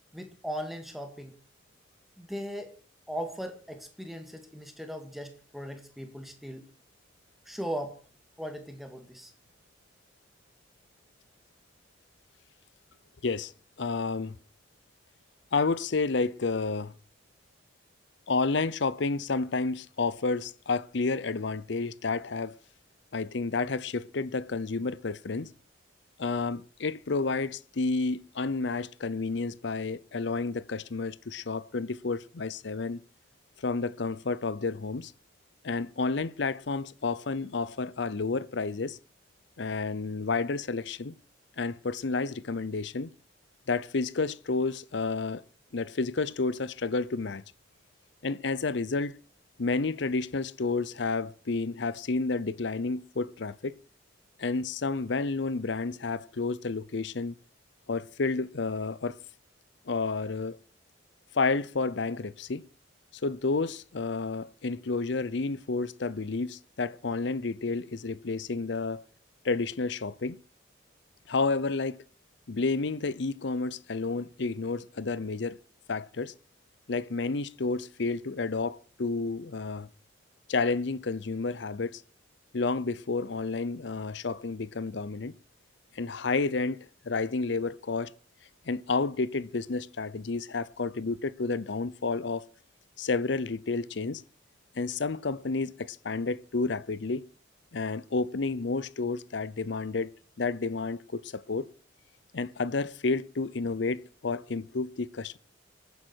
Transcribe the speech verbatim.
With online shopping, they offer experiences instead of just products. People still show up. What do you think about this? Yes. Um, I would say like uh, online shopping sometimes offers a clear advantage that have, I think, that have shifted the consumer preference. Um, it provides the unmatched convenience by allowing the customers to shop twenty-four by seven from the comfort of their homes. And online platforms often offer a lower prices and wider selection and personalized recommendation that physical stores uh, that physical stores are struggle to match. And as a result, many traditional stores have been have seen the declining foot traffic, and some well-known brands have closed the location or filled uh, or f- or uh, filed for bankruptcy. So those uh, enclosure reinforce the beliefs that online retail is replacing the traditional shopping. However, like blaming the e-commerce alone ignores other major factors. Like many stores fail to adopt to uh, challenging consumer habits long before online uh, shopping become dominant, and high rent, rising labor cost, and outdated business strategies have contributed to the downfall of several retail chains. And some companies expanded too rapidly and opening more stores that demanded that demand could support, and other failed to innovate or improve the cus-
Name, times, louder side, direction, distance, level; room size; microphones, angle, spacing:
voice 1, 0.1-1.3 2.2-2.7 3.1-6.7 7.5-8.0 8.4-9.3, equal, ahead, 2.0 m, -38 dB
voice 2, 13.8-14.3 15.5-16.9 18.3-22.6 23.1-25.5 26.2-33.0 33.6-35.1 35.6-39.0 39.6-41.2 41.6-43.1 43.7-45.4 45.7-47.4 48.2-49.2 49.6-53.8 54.4-57.4 57.9-59.2 59.9-60.6 61.3-62.7 63.2-69.0 69.4-70.4 71.3-72.0 72.5-75.6 75.9-76.3 76.9-79.9 80.5-82.0 82.5-85.3 85.9-86.8 87.0-88.1 88.7-92.5 93.0-94.2 94.8-97.2 97.7-100.1 100.4-101.7 102.3-105.4, left 3 dB, 65° left, 0.7 m, -30 dB
26.0 x 9.5 x 4.6 m
head